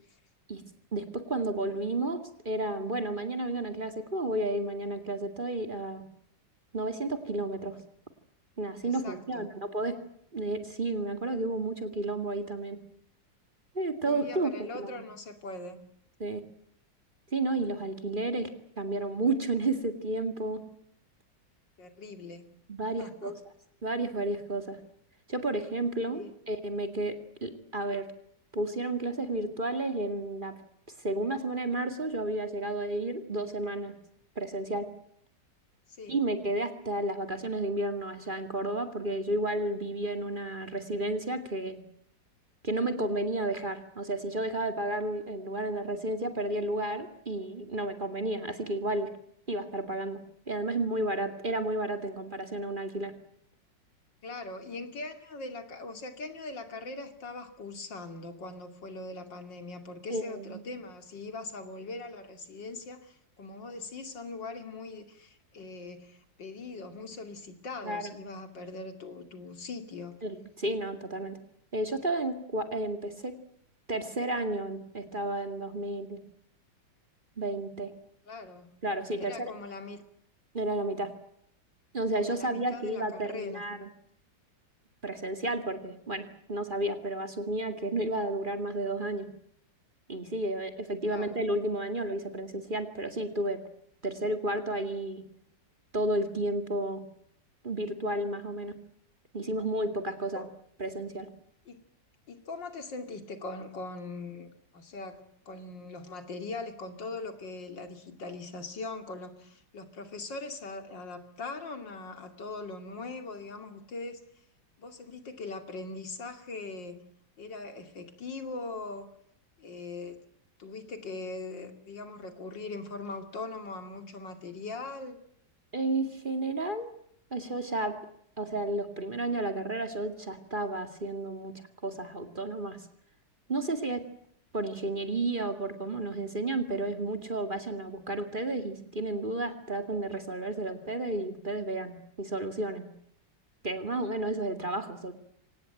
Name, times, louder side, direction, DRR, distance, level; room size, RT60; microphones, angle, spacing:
voice 1, 0.9-6.0 6.7-7.8 8.6-10.0 10.3-12.8 13.7-14.9 16.2-16.4 17.3-20.6 22.7-23.3 23.8-24.8 25.3-28.1 28.5-30.6 31.0-34.0 34.4-34.9 36.1-41.8 42.6-49.1 49.5-50.2 50.5-53.1 60.1-60.7 67.8-68.1 70.2-71.4 71.7-73.3 73.9-76.2 77.4-77.9 78.8-79.5 80.5-81.1 81.9-83.9 85.0-89.3 90.1-93.6 94.0-95.2 95.9-97.0 97.6-98.8 99.3-100.4 100.8-101.3 125.7-126.9 127.3-128.0 128.4-132.8 133.5-134.0 134.5-142.9 143.6-145.1, right 2 dB, 25° right, 7 dB, 2.3 m, -32 dB
voice 2, 8.8-9.6 14.0-15.8 21.8-22.5 23.0-23.3 26.1-26.3 35.9-36.2 54.2-70.2 78.3-78.7 79.2-80.0 82.1-83.7 91.1-91.4 100.3-100.5 101.7-101.8 102.3-114.2 114.8-117.0 117.4-119.1 119.6-120.2 120.6-125.2, left 3 dB, 75° left, 7 dB, 3.3 m, -41 dB
24.5 x 19.0 x 9.1 m, 0.71 s
omnidirectional pair, 2.0 m